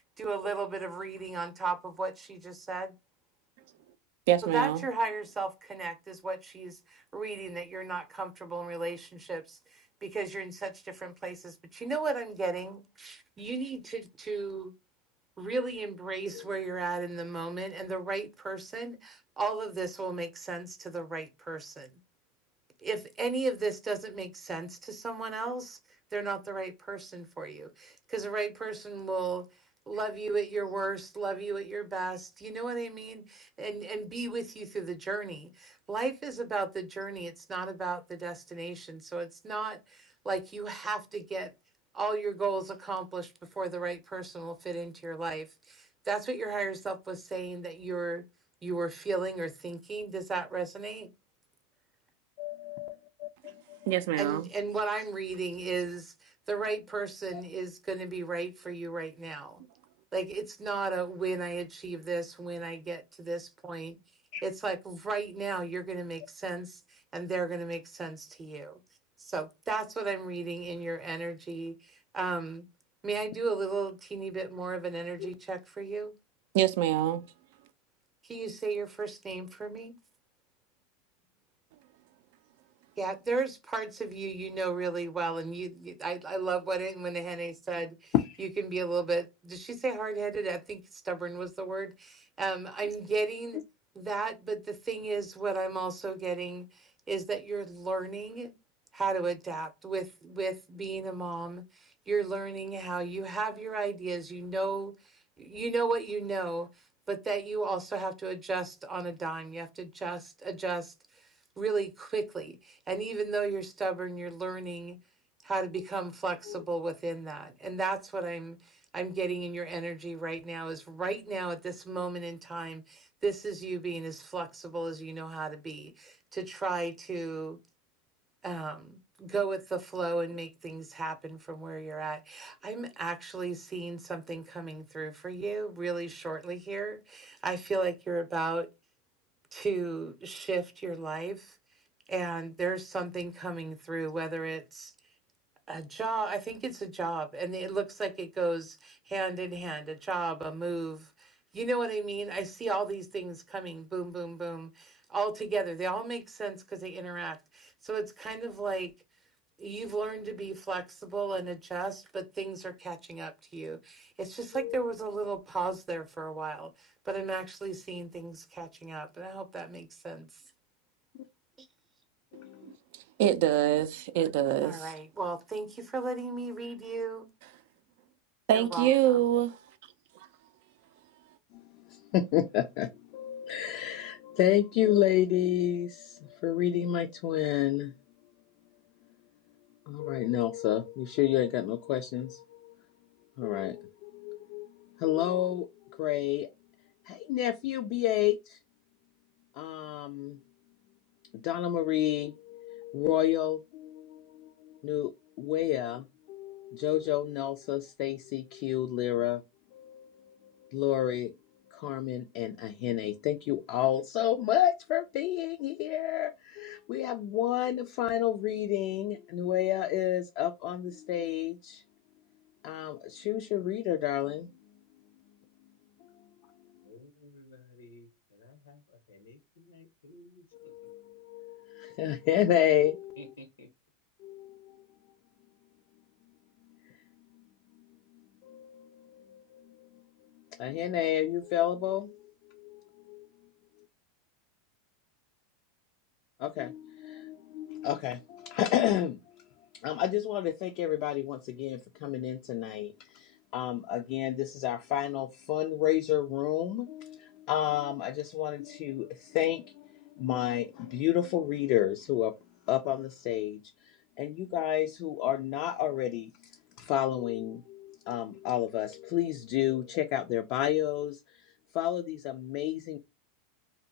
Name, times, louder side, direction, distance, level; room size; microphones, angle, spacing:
voice 1, 0.2-2.9 4.4-14.7 15.4-21.9 22.8-25.8 26.1-29.5 29.9-41.5 41.9-48.2 48.6-51.1 54.2-56.1 56.5-59.6 60.1-64.0 64.4-66.8 67.1-68.7 69.2-71.8 72.1-72.6 73.0-76.1 78.2-79.9 83.0-93.6 94.0-98.5 98.9-101.6 102.1-104.9 105.4-106.7 107.1-110.9 111.6-115.0 115.4-118.6 118.9-127.6 128.4-138.7 139.5-141.5 142.1-144.9 145.7-158.9 159.6-170.3 174.6-177.3 178.5-178.9, right 3 dB, 25° right, 0.6 m, -35 dB
voice 2, 4.3-4.8 53.9-54.5 76.5-77.2 172.9-174.9 178.5-179.6, right 12 dB, 65° right, 0.4 m, -25 dB
voice 3, 52.4-53.8 57.3-57.4 64.3-64.4 75.2-75.3 88.1-88.5 116.5-116.6 164.5-164.8 172.3-172.8 181.5-187.9 189.9-192.7 193.4-194.7 195.0-196.5 197.1-198.6 199.6-200.4 201.4-205.1 205.4-209.4 209.7-211.3 211.7-221.8 222.6-224.5 230.6-233.3 234.2-234.8 238.4-239.9 240.5-242.2 242.5-243.3 246.4-249.2 249.8-262.3 262.7-266.3 266.8-271.2 271.7-273.0, left 12 dB, 55° left, 0.3 m, -30 dB
voice 4, 226.8-230.7 233.2-233.7, left 1 dB, 85° left, 0.7 m, -53 dB
2.6 x 2.1 x 2.7 m
hypercardioid pair, 105°, 0 cm